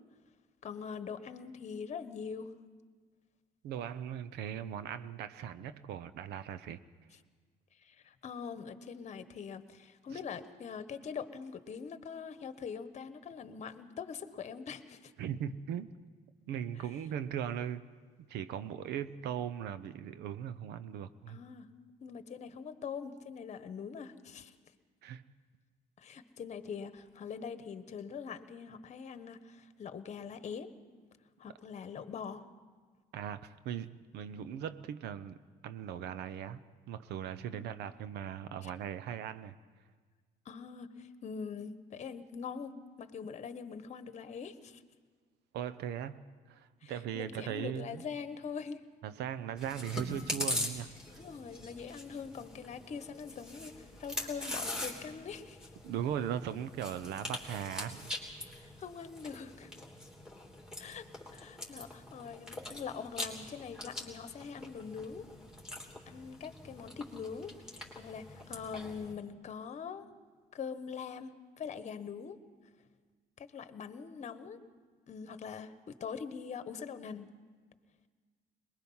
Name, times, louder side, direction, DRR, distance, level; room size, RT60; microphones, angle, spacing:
voice 1, 0.6-2.5 7.8-15.1 21.3-21.7 22.0-24.5 26.0-30.7 31.4-32.5 37.5-37.7 38.6-38.7 40.4-44.8 46.8-48.8 51.0-55.7 58.6-59.7 60.8-65.3 66.1-70.1 70.5-72.4 73.4-74.6 75.1-77.3, left 6 dB, 45° left, 11 dB, 1.2 m, -43 dB
voice 2, 3.6-6.8 10.1-10.2 15.2-15.9 16.5-17.8 18.3-21.4 25.0-25.2 33.1-36.6 36.9-39.6 45.5-46.2 46.5-48.1 49.0-51.2 55.8-58.1 58.5-58.6, right 9 dB, 80° right, 14 dB, 0.8 m, -39 dB
Chewing mastication, 49.6-69.1, left 1 dB, 5° right, 3.2 m, -43 dB
22.5 x 21.0 x 5.6 m, 1.5 s
cardioid pair, 110°, 17 cm